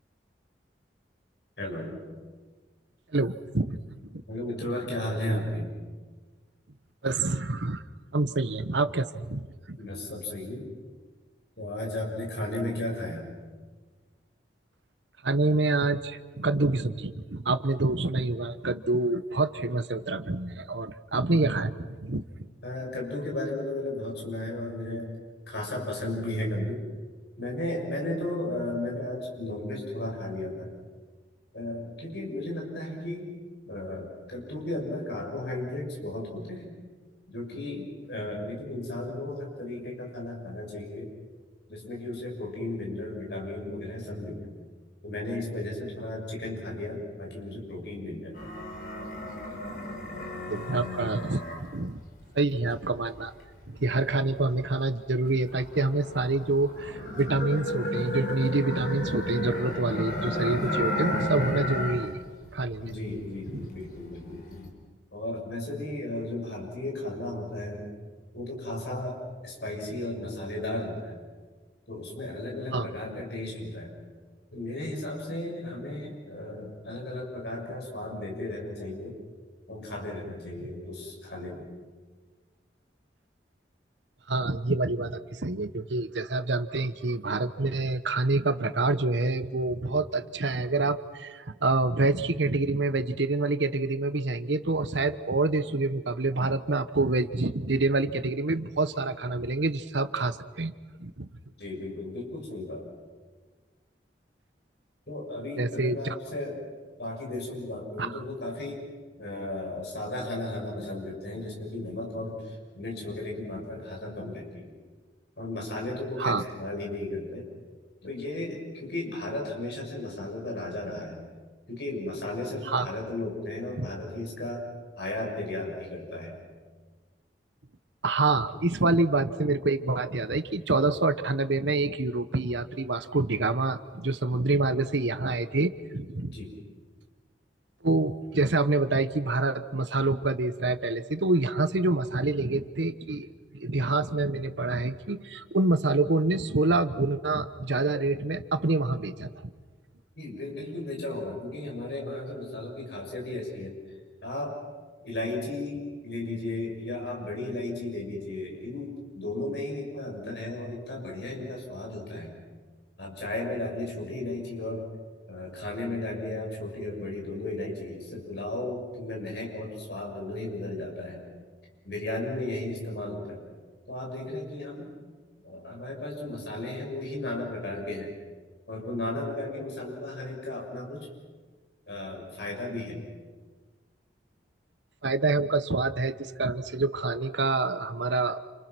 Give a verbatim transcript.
Hello. Hello. Hello मित्रों, क्या हाल है आपके? बस हम सही हैं, आप कैसे हैं? बस सब सही है। तो आज आपने खाने में क्या खाया? खाने में आज कद्दू की सब्जी। आपने तो सुना ही होगा, कद्दू बहुत फेमस है उत्तराखंड में। और आपने क्या खाया? अ, कद्दू के बारे में तो मैंने बहुत सुना है और मुझे खासा पसंद भी है कद्दू। मैंने मैंने तो अ, मैंने आज नॉनवेज थोड़ा खा लिया था। अ, क्योंकि मुझे लगता है कि अ, कद्दू के अंदर कार्बोहाइड्रेट्स बहुत होते हैं, जो कि अ, लेकिन इंसान को हर तरीके का खाना खाना चाहिए जिसमें कि उसे प्रोटीन, मिनरल, विटामिन वगैरह सब मिले। तो मैंने इस वजह से थोड़ा चिकन खा लिया ताकि मुझे प्रोटीन मिल जाए। आपका सही है, आपका मानना कि हर खाने को हमें खाना जरूरी है ताकि हमें सारे जो विटामिन्स होते हैं, जो नीडी विटामिन्स होते हैं, जरूरत वाले जो शरीर को चाहिए होते हैं, वो सब होना जरूरी है खाने में। जी जी जी, बिल्कुल बिल्कुल। और वैसे भी अ, जो भारतीय खाना होता है वो तो खासा स्पाइसी और मसालेदार होता है। तो उसमें अलग अलग हाँ। प्रकार का टेस्ट होता है। तो मेरे हिसाब से हमें अलग अलग प्रकार का स्वाद लेते रहना चाहिए और खाते रहना चाहिए उस खाने को। हाँ, ये वाली बात आपकी सही है, क्योंकि जैसे आप जानते हैं कि भारत में खाने का प्रकार जो है वो बहुत अच्छा है। अगर आप वेज की कैटेगरी में, वेजिटेरियन वाली कैटेगरी में भी जाएंगे तो शायद और देशों के मुकाबले भारत में आपको वेजिटेरियन वाली कैटेगरी में बहुत सारा खाना मिलेंगे जिससे आप खा सकते हैं। जी बिल्कुल बिल्कुल सही बात। तो अभी अगर जैसे मैं ज- आपसे बाकी देशों की बात करूं तो वो काफी अ, सादा खाना खाना पसंद करते हैं, जिसमें कि नमक और मिर्च वगैरह की मात्रा खासा कम रहती है और मसाले तो वो खैर हाँ। इस्तेमाल ही नहीं करते। तो ये क्योंकि भारत हमेशा से मसालों का राजा रहा है, क्योंकि मसाले सिर्फ हाँ। भारत में उगते हैं और भारत ही इसका आयात निर्यात भी करता है। हाँ, इस वाली बात से मेरे को एक बात याद आई कि चौदह सौ अट्ठानबे में एक यूरोपीय यात्री वास्को डिगामा जो समुद्री मार्ग से यहाँ आए थे। जी तो जैसे आपने बताया कि भारत मसालों का देश रहा है पहले से, तो वो यहाँ से जो मसाले ले गए थे कि इतिहास में मैंने पढ़ा है कि उन मसालों को उनने सोलह गुना ज्यादा रेट में अपने वहां बेचा था। जी, बिल- बिल्कुल बेचा होगा, क्योंकि हमारे वहाँ की मसालों की खासियत ही ऐसी है। आप इलायची ले लीजिए या आप बड़ी इलायची ले लीजिए, इन दोनों में ही इतना अंतर है और इतना बढ़िया इनका स्वाद होता है। आप चाय में डालिए छोटी इलायची और अ, खाने में डालिए आप छोटी और बड़ी दोनों इलायची, इससे पुलाव में महक और स्वाद दोनों ही बदल जाता है। बिरयानी में यही इस्तेमाल होता है। तो आप देख रहे हैं कि हम अ, हमारे पास जो मसाले हैं वो ही नाना प्रकार के हैं, और वो नाना प्रकार के मसालों का हर एक का अपना कुछ अ, फायदा भी है। फायदा है, उनका स्वाद है, जिस कारण से जो खाने का हमारा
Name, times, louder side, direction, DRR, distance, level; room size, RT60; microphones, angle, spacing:
voice 1, 1.6-2.0 4.3-5.7 9.8-10.6 11.6-13.3 22.6-25.1 25.5-26.8 27.4-30.7 31.5-33.3 33.7-36.7 37.3-41.1 41.7-44.5 45.0-48.4 62.8-64.8 65.1-67.9 68.3-71.2 71.9-73.9 74.5-79.1 79.7-81.7 101.6-102.9 105.1-106.6 107.0-108.8 109.2-114.7 115.4-117.4 118.0-121.2 121.7-124.6 125.0-126.4 128.5-128.6 136.3-136.6 150.2-153.7 154.2-154.5 155.0-162.3 163.0-164.9 165.3-171.2 171.8-173.4 173.9-174.9 175.4-178.1 178.7-181.1 181.9-183.1, left 1 dB, 65° left, -1 dB, 6.7 m, -35 dB
voice 2, 3.1-3.8 4.1-4.2 7.0-7.8 8.1-9.8 15.2-22.2 50.5-52.0 52.3-53.3 53.7-62.2 62.5-62.9 63.5-63.7 72.7-72.9 84.3-100.7 101.0-101.3 105.6-106.1 108.0-108.1 116.2-116.4 122.6-122.9 123.8-123.9 128.0-136.4 137.8-143.3 143.5-149.5 185.0-188.4, right 2 dB, 80° right, 12 dB, 1.1 m, -27 dB
sound 1, 48.3-52.0 52.5-54.7 55.2-62.2 62.5-63.3 63.6-64.7, left 1 dB, 50° left, 4.1 m, -33 dB
29.0 x 28.0 x 6.2 m, 1.4 s
head